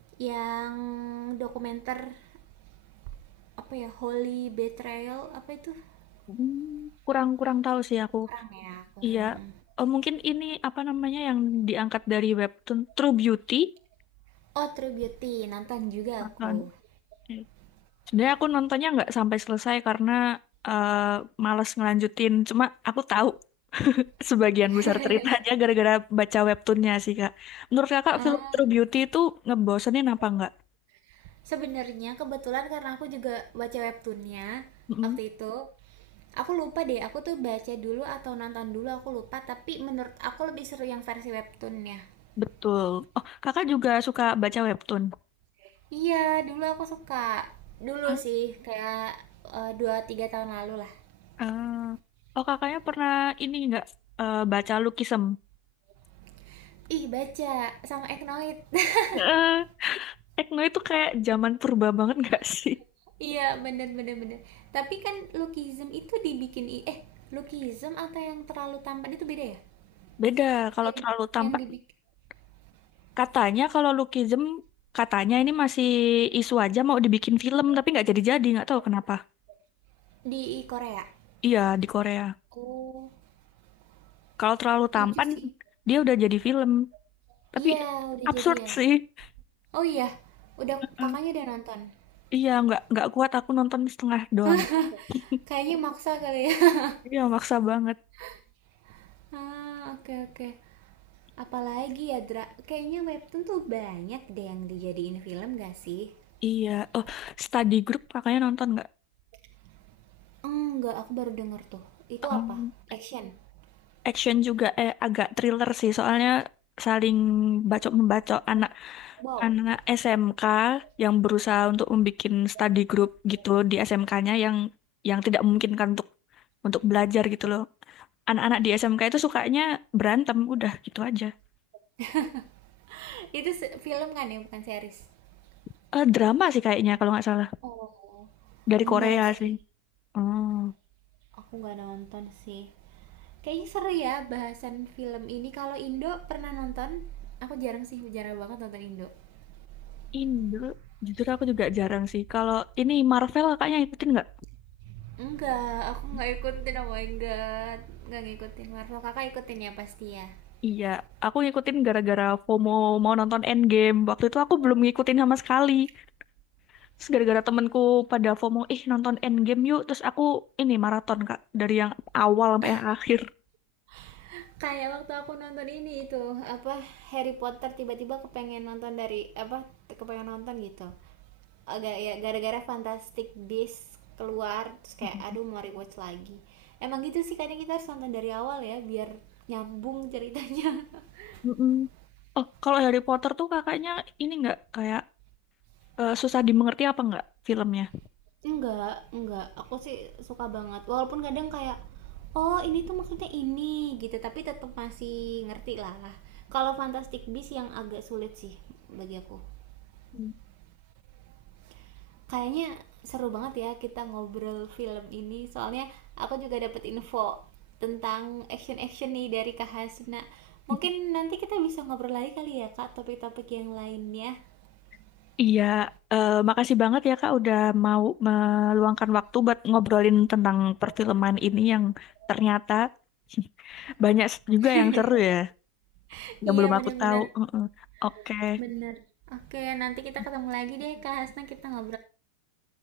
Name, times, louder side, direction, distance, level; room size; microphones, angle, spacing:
voice 1, 0.2-2.4 3.5-6.0 8.3-9.5 14.5-16.7 24.7-25.4 28.1-28.6 31.1-42.1 45.6-51.4 56.2-59.3 62.3-62.4 63.2-69.6 70.0-70.2 70.8-71.0 71.4-71.8 77.7-77.8 80.2-81.2 82.5-83.1 83.9-84.1 84.9-85.5 87.6-88.8 89.7-91.9 94.4-97.1 98.1-98.4 98.8-100.9 101.4-106.2 109.6-109.8 110.4-113.5 118.6-118.7 119.2-119.5 122.5-122.6 127.4-127.5 132.0-132.6 132.9-135.1 137.6-139.5 141.3-149.4 149.7-150.3 154.9-160.6 172.6-172.8 173.9-181.2 181.7-183.9 184.2-189.2 189.5-191.5 198.4-209.5 211.6-217.4 217.8-224.6 230.8-230.9 234.6-235.2 236.1-237.3 238.0-238.3 238.6-239.0 239.3-242.0, right 13 dB, 55° right, 1.1 m, -33 dB
voice 2, 6.3-8.3 9.0-9.4 9.8-13.7 16.2-16.6 17.3-17.4 18.1-20.4 20.6-23.3 23.7-30.5 34.9-35.2 42.4-45.1 48.1-48.2 51.4-52.0 52.4-53.8 54.2-55.4 59.2-60.1 60.5-62.8 70.2-71.5 73.2-74.6 74.9-79.2 81.4-82.3 84.4-85.4 85.9-86.9 87.6-87.8 88.4-89.3 91.0-91.2 92.3-94.6 95.3-95.4 97.1-97.9 106.4-108.0 108.2-108.8 112.3-112.7 114.0-116.5 116.8-119.2 119.4-124.7 125.0-126.0 126.6-127.7 128.3-131.3 135.9-137.5 138.7-139.6 140.1-140.7 150.1-150.7 151.0-154.2 160.6-165.9 167.0-173.3 185.1-185.2 191.4-191.9 192.4-195.0 196.0-197.9 210.1-210.3 225.4-232.9 233.4-235.5 236.4-237.7 238.0-238.6, left 12 dB, 35° left, 0.5 m, -25 dB
13.0 x 8.3 x 4.3 m
hypercardioid pair, 95°, 0 cm